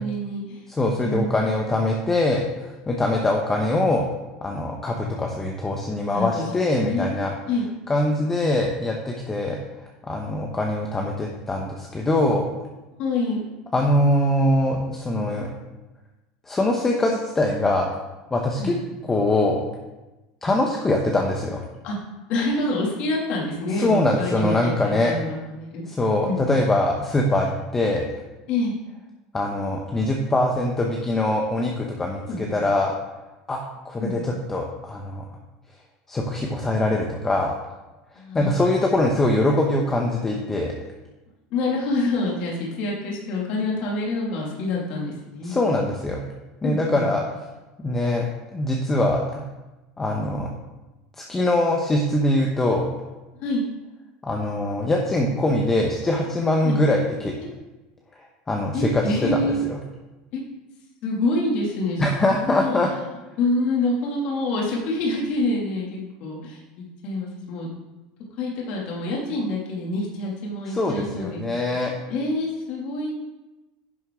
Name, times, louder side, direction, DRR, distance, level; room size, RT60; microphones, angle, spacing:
voice 1, 0.0-0.6 1.0-1.5 6.1-7.1 7.5-7.6 13.0-13.4 18.6-18.7 21.8-22.0 22.3-25.8 26.3-26.6 28.5-28.7 32.3-32.7 34.0-34.3 38.2-38.6 41.5-45.6 46.6-47.1 53.4-53.6 56.6-56.8 57.4-57.5 58.7-59.6 60.3-60.4 61.0-62.0 62.3-62.8 63.4-67.7 68.4-71.6 72.1-73.1, left 2 dB, 60° left, -3 dB, 2.7 m, -27 dB
voice 2, 0.7-4.0 4.4-7.4 7.9-9.6 10.1-12.5 13.7-15.5 16.5-17.9 18.3-18.8 19.1-19.6 20.4-21.6 23.7-25.1 25.9-28.0 29.3-32.9 33.5-35.2 36.1-37.6 38.3-40.7 45.4-46.2 46.6-47.2 47.8-48.3 48.5-49.4 50.0-50.5 51.2-52.9 54.2-57.3 58.5-59.8 62.0-62.9 70.7-71.9, left 1 dB, 15° left, 0 dB, 1.2 m, -23 dB
10.5 x 6.4 x 3.8 m, 1.1 s
supercardioid pair, 120°, 2 cm